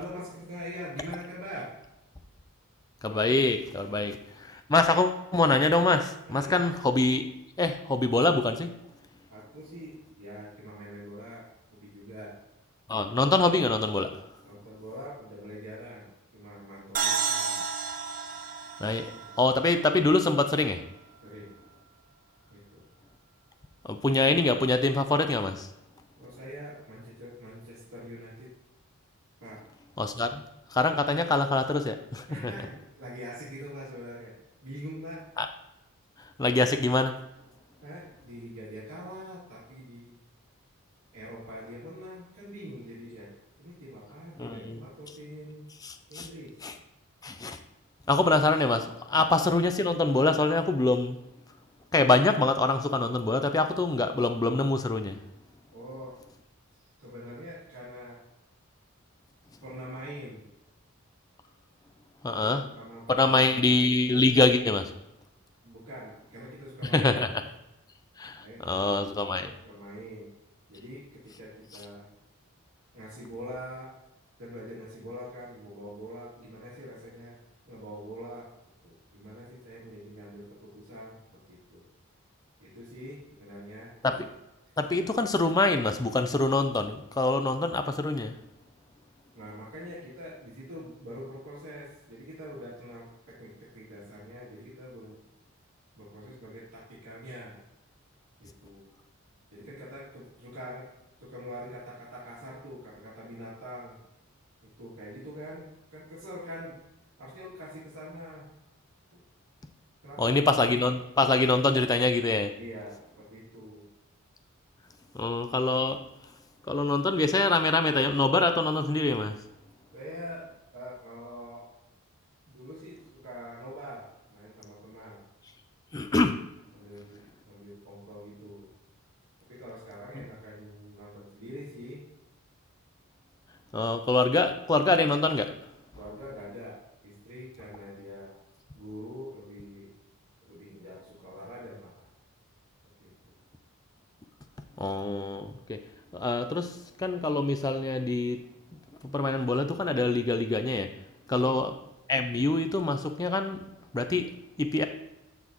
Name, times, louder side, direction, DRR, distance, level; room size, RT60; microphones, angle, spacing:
voice 1, 0.0-1.8 3.8-4.1 6.3-6.6 9.3-12.4 14.4-17.7 21.2-21.6 22.5-22.8 26.2-28.5 29.4-29.7 32.3-35.3 37.8-40.2 41.1-43.3 43.6-45.7 46.1-46.6 49.1-49.3 55.7-56.2 57.0-58.2 59.6-60.4 62.3-63.5 65.6-67.1 68.4-69.1 69.4-70.3 70.7-72.1 72.9-74.0 74.4-77.4 77.7-78.5 78.8-81.8 82.6-84.2 84.7-84.8 89.3-95.2 95.9-97.6 98.4-98.9 99.5-100.9 101.2-104.0 104.6-106.8 107.2-108.5 109.1-109.2 110.0-110.6 112.6-113.9 119.9-121.7 122.5-125.2 126.7-128.7 129.5-132.0 135.9-138.4 138.7-139.9 140.4-142.1 143.0-143.1 151.3-151.6, equal, 75° right, -8 dB, 2.5 m, -44 dB
voice 2, 3.0-7.3 7.6-8.7 12.9-14.2 18.8-19.1 19.4-20.8 23.9-25.7 30.0-30.4 30.7-32.5 35.4-35.5 36.2-37.1 44.4-44.8 45.8-46.3 46.6-46.7 47.2-47.6 48.1-51.2 51.9-55.2 62.2-62.6 63.1-64.9 66.8-67.3 68.2-69.5 84.0-84.3 84.8-88.3 110.2-112.5 115.1-116.0 116.7-119.4 125.9-126.4 133.7-135.5 144.8-145.8 146.1-148.4 149.0-150.9 151.3-151.7 152.1-153.6 153.9-154.3 154.6-154.8, left 3 dB, 15° left, 8 dB, 0.4 m, -25 dB
sound 1, 16.9-20.5, right 6 dB, 35° right, 0.7 m, -32 dB
12.0 x 4.2 x 3.0 m, 0.93 s
head